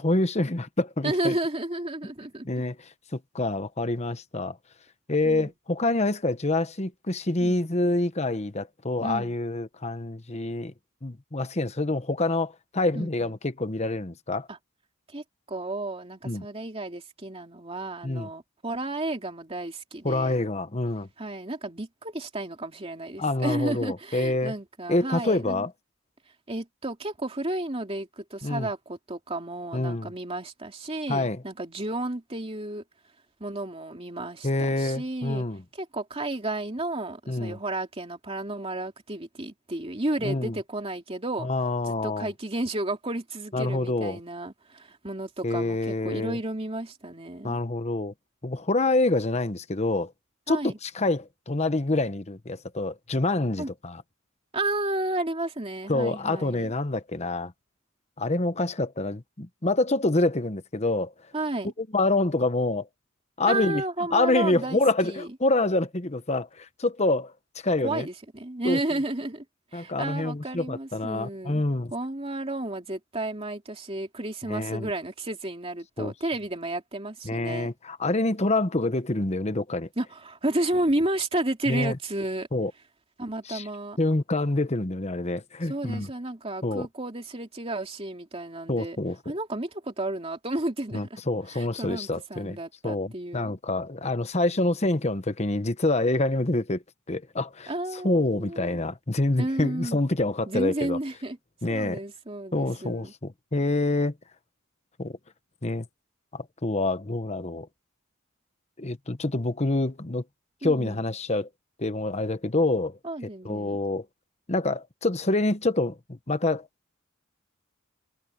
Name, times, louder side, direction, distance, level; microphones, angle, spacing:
voice 1, 0.0-1.3 2.4-4.6 5.1-10.7 11.0-14.5 16.2-16.5 18.0-18.3 20.0-21.1 23.2-24.5 24.9-25.7 28.4-28.7 29.7-30.1 31.1-31.4 34.4-35.6 37.3-37.6 40.2-40.5 41.4-42.3 43.5-44.2 45.4-46.4 47.4-48.1 48.4-50.1 50.5-54.0 55.9-57.5 58.2-61.1 61.8-62.9 63.4-63.8 64.1-67.3 67.6-68.1 68.6-68.8 69.7-71.9 74.5-74.9 76.0-76.1 77.2-79.9 81.7-82.0 82.5-82.7 83.5-83.6 84.0-86.1 86.6-86.8 88.7-89.2 90.9-92.6 92.8-101.0 101.6-102.0 102.5-104.2 105.0-105.2 105.6-105.9 106.3-107.7 108.8-110.2 110.6-111.5 111.8-113.0 113.4-114.0 114.5-116.7, left 2 dB, 30° left, 1.1 m, -26 dB
voice 2, 1.0-2.5 5.2-5.5 7.4-7.6 9.0-9.4 12.9-13.4 14.5-14.6 15.1-20.4 21.2-25.7 26.5-32.8 33.4-35.4 35.7-41.5 41.8-47.6 50.5-50.8 53.6-53.7 54.5-56.7 61.3-61.7 63.5-65.3 67.8-69.4 69.7-71.6 71.9-77.7 80.0-82.5 83.2-84.0 85.6-89.0 89.3-91.2 91.5-93.5 97.7-98.8 99.4-100.0 100.5-101.4 101.7-103.1 110.6-111.0 113.0-113.8, right 2 dB, 25° right, 2.8 m, -32 dB
head